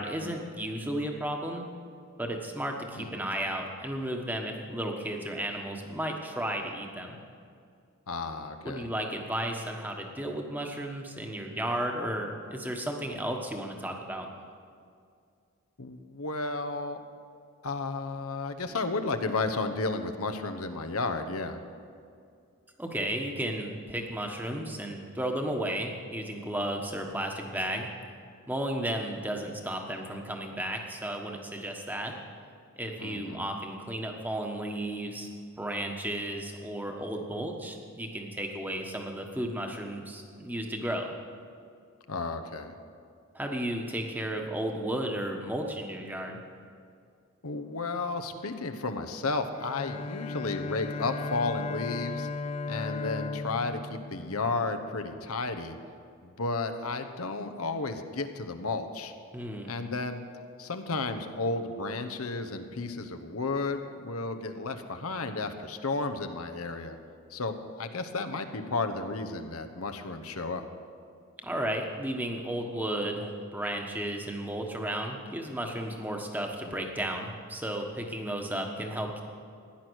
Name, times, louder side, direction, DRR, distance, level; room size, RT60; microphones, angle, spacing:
voice 1, 0.0-1.7 2.2-7.2 8.6-14.3 22.8-27.9 28.5-32.2 32.8-35.3 35.6-41.1 43.3-46.4 59.3-59.7 71.4-79.2, right 1 dB, 10° right, 2 dB, 1.3 m, -33 dB
voice 2, 3.0-3.3 8.1-8.9 15.8-17.0 17.6-21.6 33.0-33.5 42.1-42.8 47.4-52.3 52.7-55.8 56.2-59.1 59.6-60.2 60.6-67.0 67.3-70.6, left 3 dB, 85° left, 8 dB, 1.1 m, -33 dB
Bowed string instrument, 49.5-55.0, left 3 dB, 30° left, 0.4 m, -36 dB
16.0 x 11.0 x 6.4 m, 2.3 s
head